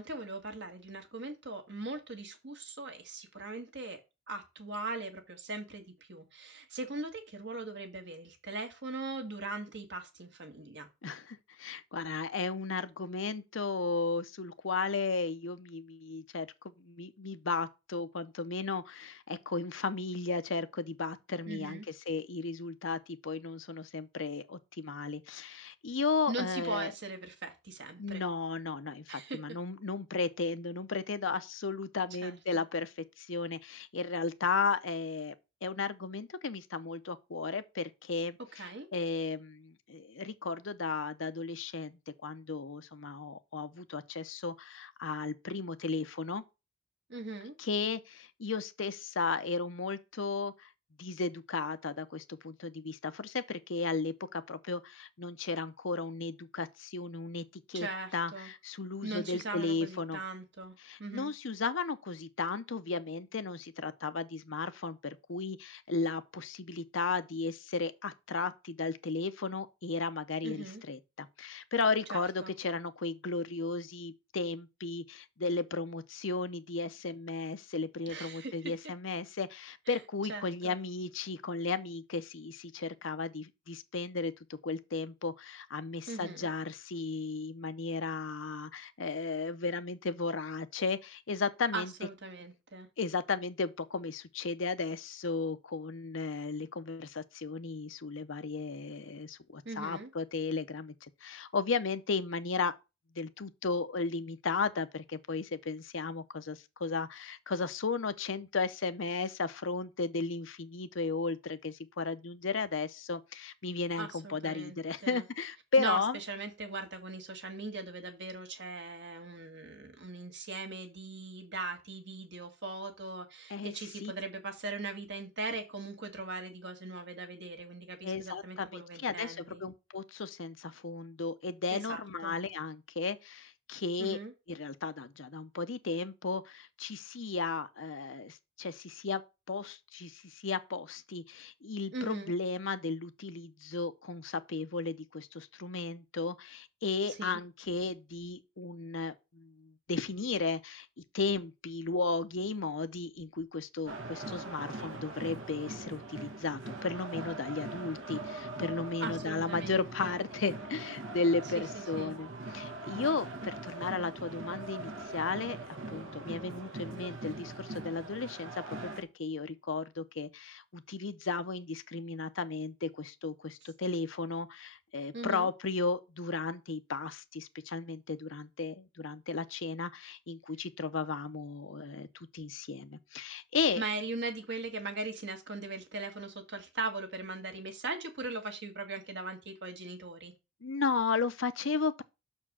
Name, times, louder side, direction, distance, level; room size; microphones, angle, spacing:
voice 1, 0.0-4.0 4.3-10.9 21.5-21.8 26.3-28.2 29.1-29.4 32.2-32.6 38.5-38.9 47.1-47.5 57.7-58.5 59.0-60.7 61.0-61.3 70.4-70.8 72.1-72.5 78.1-78.7 79.9-80.0 80.3-80.7 86.1-86.5 91.7-92.9 99.6-100.1 114.0-115.2 115.8-129.6 131.7-132.3 134.0-134.3 141.9-142.3 147.2-147.4 159.0-160.2 161.7-162.1 175.1-175.5 183.8-190.3, right 3 dB, 65° right, 1.6 m, -40 dB
voice 2, 11.0-26.9 28.0-35.3 35.6-38.6 38.9-46.4 47.6-50.7 51.0-60.2 60.8-91.9 93.0-100.9 101.2-102.8 103.2-116.2 123.5-123.7 124.0-124.1 128.0-134.2 134.5-139.2 139.5-150.9 151.1-183.8 190.6-192.0, left 4 dB, 75° left, 0.7 m, -35 dB
sound 1, 153.9-169.0, right 2 dB, 80° right, 1.4 m, -42 dB
6.5 x 4.5 x 6.0 m
head